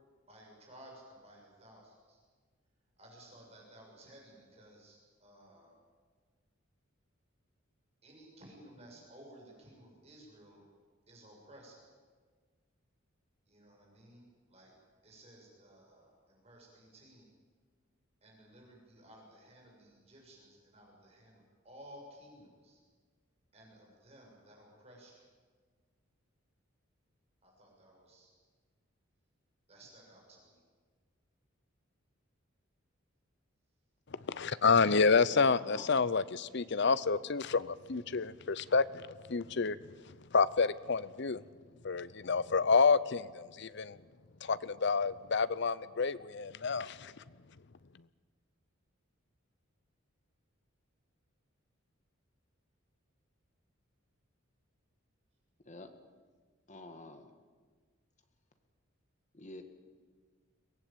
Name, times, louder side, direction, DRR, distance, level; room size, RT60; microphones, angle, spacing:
voice 1, 0.3-2.2 3.0-5.8 8.0-10.7 11.1-11.8 13.5-14.7 15.0-17.3 18.2-22.8 23.5-25.2 27.4-28.3 29.7-30.6, right 1 dB, 30° right, -1 dB, 6.7 m, -56 dB
voice 2, 34.1-39.8 40.3-41.4 41.8-44.0 44.4-47.1, left 4 dB, 55° left, 17 dB, 0.7 m, -29 dB
voice 3, 35.3-35.9 55.7-55.9 56.7-57.3 59.3-59.6, left 2 dB, 35° left, 7 dB, 1.8 m, -48 dB
23.0 x 18.5 x 8.8 m, 1.5 s
head